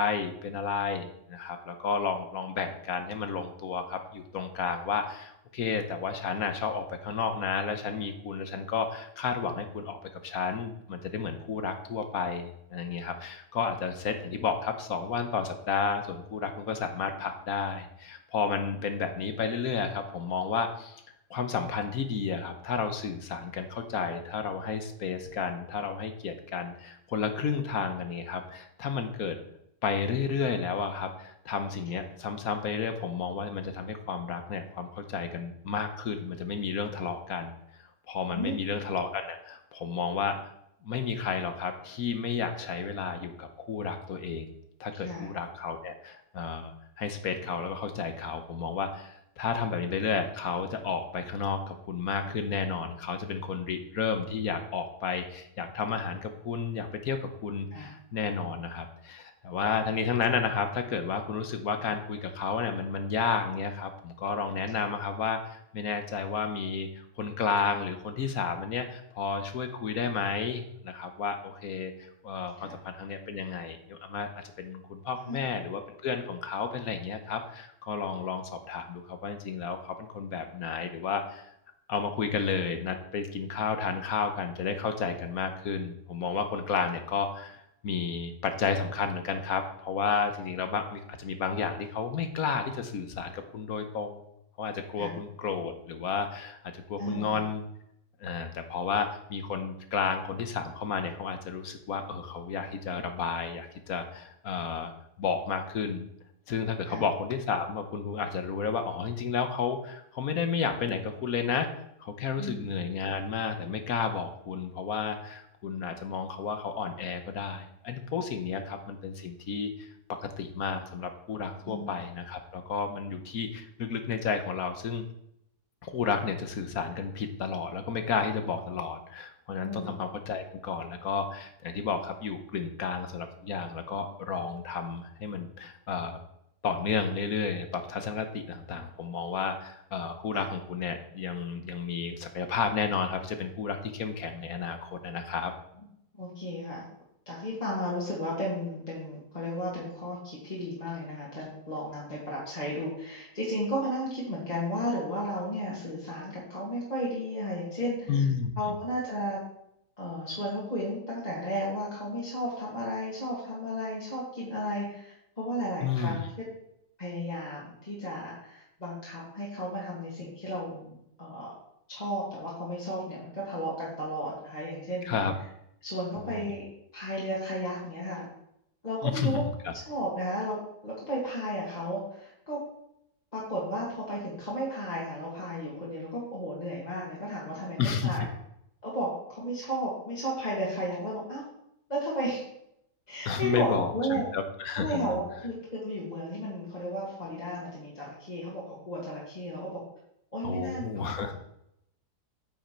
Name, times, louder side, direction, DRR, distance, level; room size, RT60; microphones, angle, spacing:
voice 1, 0.0-10.0 10.2-21.0 21.3-29.4 29.8-37.5 37.8-40.5 40.8-44.5 44.8-81.5 81.9-94.2 94.6-97.6 98.2-104.9 105.2-106.1 106.5-111.7 112.0-119.9 120.2-125.1 125.8-136.2 136.6-145.5 158.1-158.8 165.8-166.2 175.0-175.3 176.4-176.5 179.0-179.7 187.8-188.2 193.2-195.2 200.4-201.3, left 6 dB, 65° left, 7 dB, 1.3 m, -32 dB
voice 2, 38.3-38.7 45.0-45.3 57.7-57.9 72.6-72.7 75.3-75.4 95.0-95.1 97.0-97.4 106.9-107.0 112.4-112.6 121.7-121.8 129.6-130.0 140.3-140.4 146.1-146.8 147.3-158.2 158.6-159.4 160.0-166.2 167.0-171.5 171.9-175.0 175.8-176.6 176.9-178.3 178.8-179.4 179.7-182.6 183.3-188.2 188.8-191.4 191.9-192.4 193.1-194.3 194.7-199.8 200.3-201.3, equal, 25° left, -6 dB, 2.0 m, -34 dB
9.0 x 5.6 x 4.4 m, 0.77 s
omnidirectional pair, 1.8 m